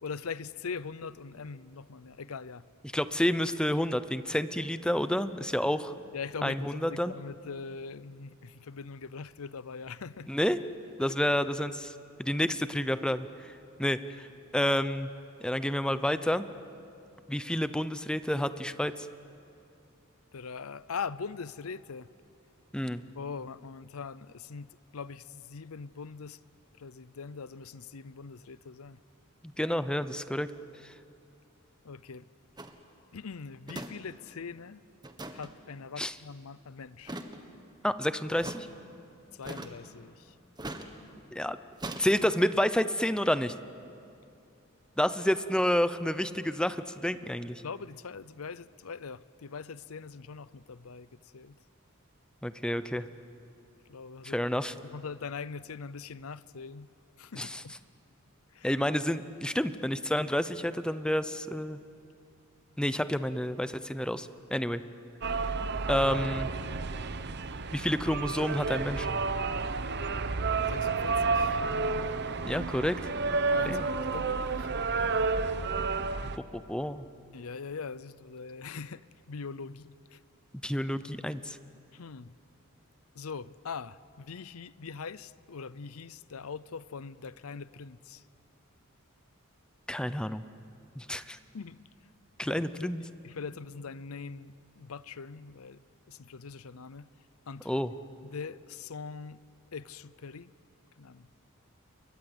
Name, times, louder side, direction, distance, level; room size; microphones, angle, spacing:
voice 1, 0.0-2.6 6.1-10.3 11.2-11.3 20.3-22.1 23.2-26.4 26.8-29.0 31.8-32.3 33.1-34.8 35.3-37.2 39.3-40.4 47.6-51.6 53.9-54.4 54.8-56.9 57.2-57.8 58.5-58.7 70.7-71.6 73.4-74.8 77.3-80.2 81.9-82.3 83.1-88.2 91.5-91.8 92.5-92.6 93.2-95.8 96.1-97.1 97.5-97.7 98.2-99.4 99.7-100.5 101.0-101.3, left 5 dB, 90° left, 0.7 m, -42 dB
voice 2, 2.9-5.9 6.4-7.1 10.3-10.6 11.0-11.9 12.2-13.5 13.8-14.3 14.5-15.1 15.4-16.5 17.3-18.9 22.7-23.0 29.4-30.5 36.0-36.1 37.8-38.7 41.3-41.6 42.0-43.5 45.0-47.6 52.4-53.0 54.2-54.7 57.3-57.6 58.6-61.8 62.8-64.8 65.9-66.5 67.7-69.1 72.4-73.0 73.7-73.9 76.5-77.0 80.6-81.6 89.9-90.4 91.0-91.4 92.4-93.0 97.7-97.9, equal, 5° left, 0.7 m, -29 dB
sound 1, 32.6-32.8 33.7-33.9 34.2-34.3 35.0-35.5 37.0-37.4 38.4-38.6 39.4-39.9 40.6-40.9 41.8-42.0, right 1 dB, 20° right, 1.5 m, -40 dB
sound 2, 65.2-76.4, right 4 dB, 55° right, 0.9 m, -30 dB
29.0 x 22.5 x 8.0 m
head